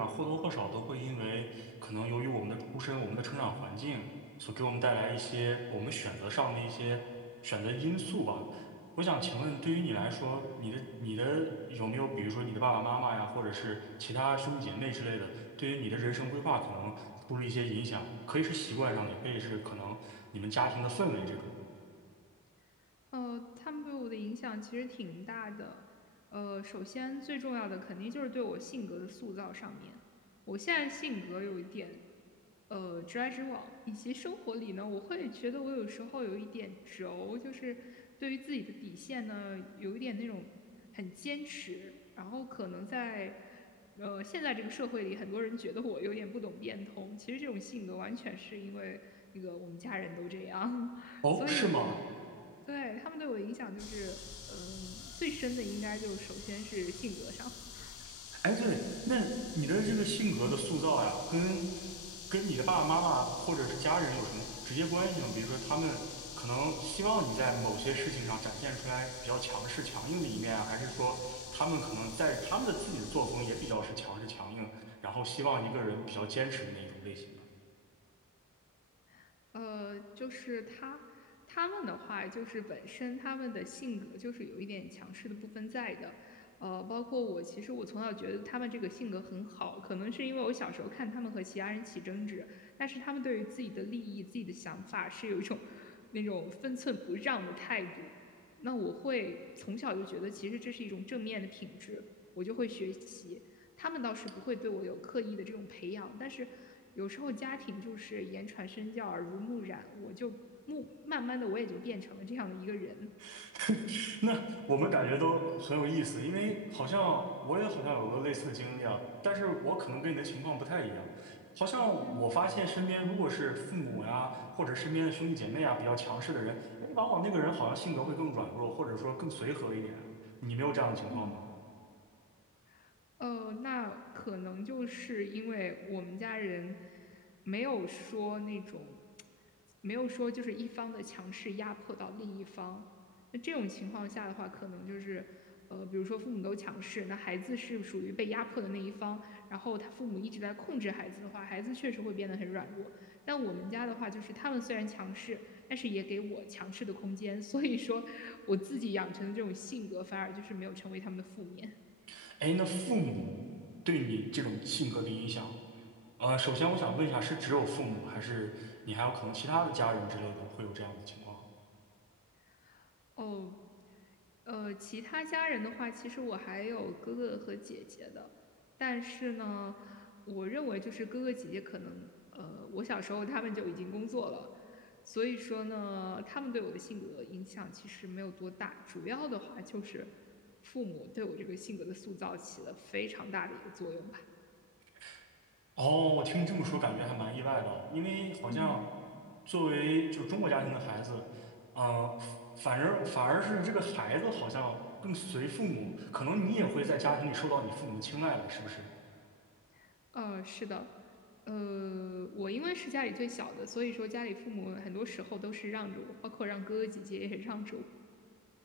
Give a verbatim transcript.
啊，或多或少都会因为可能由于我们的出身、我们的成长环境所给我们带来一些我们选择上的一些选择因素吧。我想请问，对于你来说，你的你的有没有，比如说你的爸爸妈妈呀，或者是其他兄弟姐妹之类的，对于你的人生规划可能出了一些影响？可以是习惯上的，也可以是可能你们家庭的氛围这种。呃，他们对我的影响其实挺大的。呃，首先最重要的肯定就是对我性格的塑造上面。我现在性格有一点，呃，直来直往，以及生活里呢，我会觉得我有时候有一点轴，就是对于自己的底线呢，有一点那种很坚持，然后可能在呃现在这个社会里，很多人觉得我有点不懂变通，其实这种性格完全是因为那个我们家人都这样，哦，所以是吗？对他们对我的影响就是，嗯，最深的应该就首先是性格上。哎，对，那你的这个性格的塑造呀，跟跟你的爸爸妈妈或者是家人有什么直接关系吗？比如说他们可能希望你在某些事情上展现出来比较强势强硬的一面啊，还是说他们可能在他们的自己的作风也比较是强势强硬，然后希望一个人比较坚持的那种类型的？呃，就是他他们的话，就是本身他们的性格就是有一点强势的部分在的。呃，包括我，其实我从小觉得他们这个性格很好，可能是因为我小时候看他们和其他人起争执，但是他们对于自己的利益、自己的想法是有一种那种分寸不让的态度。那我会从小就觉得，其实这是一种正面的品质，我就会学习。他们倒是不会对我有刻意的这种培养，但是有时候家庭就是言传身教，耳濡目染，我就目慢慢的我也就变成了这样的一个人。那我们感觉都很有意思，因为好像我也好像有过类似的经历啊，但是我可能跟你的情况不太一样。好像我发现身边如果是父母呀，或者身边的兄弟姐妹啊比较强势的人，哎往往那个人好像性格会更软弱，或者说更随和一点。你没有这样的情况吗？呃，那可能就是因为我们家人没有说那种，没有说就是一方的强势压迫到另一方。那这种情况下的话，可能就是，呃，比如说父母都强势，那孩子是属于被压迫的那一方，然后他父母一直在控制孩子的话，孩子确实会变得很软弱。但我们家的话，就是他们虽然强势，但是也给我强势的空间，所以说我自己养成的这种性格，反而就是没有成为他们的负面。哎，那父母对你这种性格的影响，呃，首先我想问一下，是只有父母，还是你还有可能其他的家人之类的会有这样的情况？哦，呃，其他家人的话，其实我还有哥哥和姐姐的，但是呢，我认为就是哥哥姐姐可能，呃，我小时候他们就已经工作了，所以说呢，他们对我的性格影响其实没有多大，主要的话就是父母对我这个性格的塑造起了非常大的一个作用吧。哦，我听你这么说，感觉还蛮意外的哦，因为好像作为就是中国家庭的孩子，呃，反而反而是这个孩子好像更随父母，可能你也会在家庭里受到你父母的青睐的，是不是？呃，是的，呃，我因为是家里最小的，所以说家里父母很多时候都是让着我，包括让哥哥姐姐也让着我。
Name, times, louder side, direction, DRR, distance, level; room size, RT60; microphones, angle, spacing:
voice 1, 0.0-4.1 4.4-7.0 7.4-8.7 9.0-21.5 51.2-52.0 58.4-61.6 62.3-66.0 66.4-74.7 75.0-77.4 113.2-126.6 126.8-130.1 130.4-131.5 162.1-163.4 163.9-165.5 166.2-171.4 195.0-195.2 195.8-198.8 199.5-201.2 201.7-208.9, right 3 dB, 80° right, 7 dB, 1.0 m, -34 dB
voice 2, 23.1-25.8 26.3-30.0 30.5-32.0 32.7-40.5 40.9-43.7 44.0-49.0 49.3-51.7 52.7-54.2 54.5-57.9 79.1-79.3 79.5-98.1 98.6-102.1 102.4-103.4 103.8-110.4 110.7-113.5 114.8-115.0 122.0-122.3 131.1-131.3 132.7-132.9 133.2-136.8 137.1-137.2 137.5-139.0 139.8-142.8 143.3-145.3 145.7-161.7 172.7-172.9 173.2-173.6 174.5-178.3 178.8-184.5 184.8-190.1 190.6-194.2 198.5-198.9 209.8-209.9 210.1-210.9 211.5-217.8, left 4 dB, 40° left, 12 dB, 0.5 m, -40 dB
sound 1, 53.8-73.7, left 7 dB, 85° left, 1.0 m, -47 dB
22.5 x 12.0 x 3.7 m, 2.3 s
head